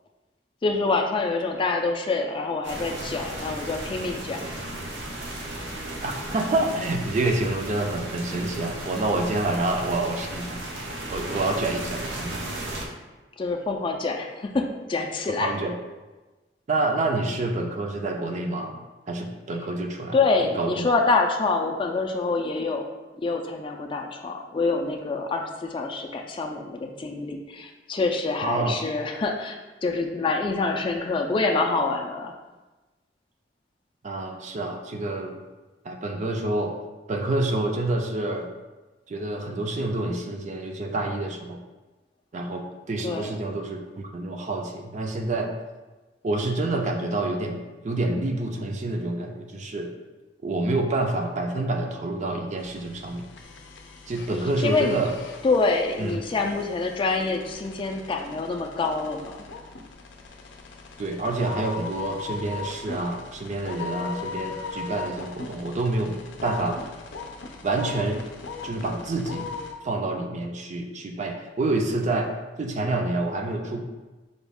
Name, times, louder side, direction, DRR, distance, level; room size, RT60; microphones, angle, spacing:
voice 1, 0.6-4.4 13.4-15.5 20.1-22.9 23.2-32.3 43.0-43.4 54.6-55.0 55.4-59.4, left 3 dB, 30° left, 3 dB, 0.3 m, -26 dB
sound 1, 2.6-12.9, right 1 dB, 80° right, 0.7 m, -35 dB
voice 2, 6.0-10.6 11.1-12.4 15.4-15.7 16.7-18.8 19.1-20.9 28.4-28.7 34.0-35.4 35.8-36.8 37.1-38.5 39.1-41.6 42.3-45.5 46.2-49.9 50.4-53.3 54.1-55.1 56.0-56.2 61.0-66.1 66.4-66.8 67.6-68.2 68.6-69.5 69.8-72.3 72.6-73.8, right 2 dB, 40° right, 3 dB, 0.4 m, -27 dB
Compact Camera, 52.6-69.7, left 4 dB, 90° left, 0.5 m, -39 dB
4.9 x 2.3 x 3.4 m, 1.2 s
head